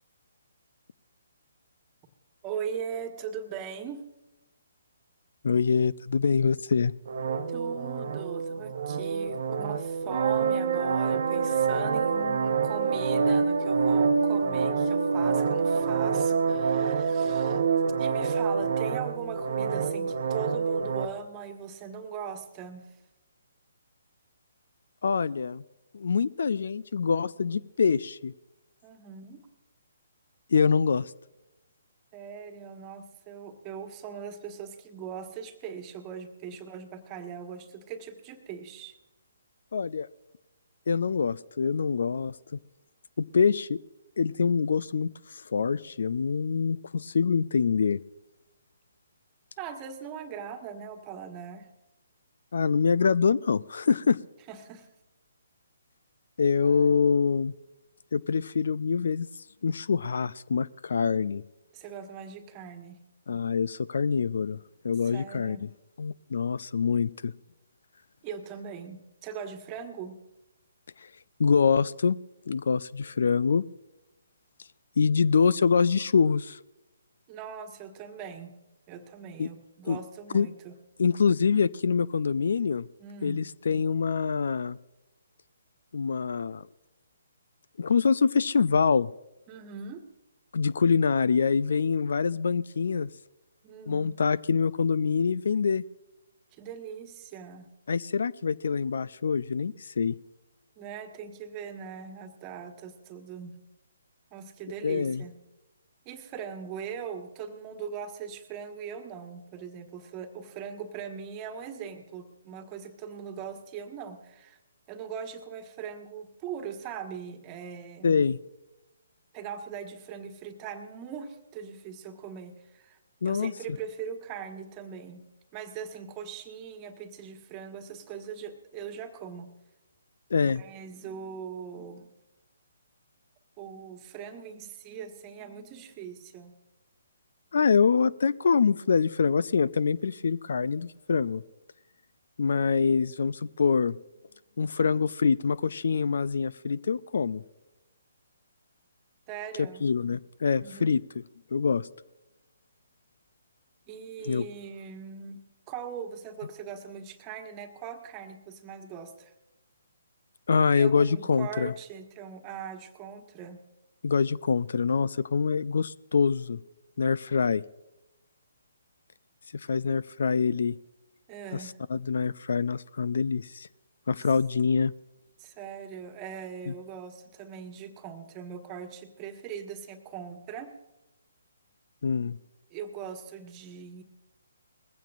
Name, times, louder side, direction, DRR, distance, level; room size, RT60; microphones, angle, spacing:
voice 1, 2.4-4.0 7.5-17.6 18.0-23.0 28.8-29.4 32.1-39.0 49.6-51.7 54.5-54.9 56.6-56.9 61.7-63.0 65.0-65.6 68.2-70.2 77.3-78.5 78.9-80.7 83.0-83.4 89.5-90.0 93.6-94.1 96.5-97.7 100.8-103.5 104.3-105.3 106.0-114.6 114.9-118.3 119.3-123.0 123.2-125.2 125.5-129.5 130.4-132.1 133.6-136.5 149.3-149.9 150.6-151.0 153.9-155.4 155.7-159.3 160.7-163.6 171.3-171.8 175.4-180.7 182.7-184.0, right 7 dB, 25° right, 6 dB, 1.4 m, -40 dB
voice 2, 5.4-6.9 25.0-25.6 25.9-28.3 30.5-31.1 39.7-40.1 40.9-42.6 43.2-43.8 44.2-48.0 52.5-54.2 56.4-57.5 58.1-59.3 59.6-61.4 63.3-64.6 64.8-65.7 66.0-67.3 71.4-72.2 72.5-73.6 75.0-76.6 79.4-79.5 79.9-80.0 80.3-80.5 81.0-82.9 83.2-84.8 85.9-86.7 87.8-89.1 90.5-93.1 93.9-95.8 97.9-100.2 104.8-105.2 118.0-118.4 123.2-123.5 130.3-130.6 137.5-141.4 142.4-144.0 144.6-147.4 149.6-151.0 151.5-151.9 154.2-154.5 160.5-161.7 164.0-166.6 167.0-167.6 169.5-170.8 171.9-173.7 174.1-174.9 176.7-176.8 182.0-182.4, left 5 dB, 65° left, 19 dB, 0.4 m, -25 dB
sound 1, 7.1-21.0, right 5 dB, 60° right, 0.9 m, -26 dB
20.5 x 15.5 x 2.5 m, 0.98 s
figure-of-eight pair, 140°, 0 cm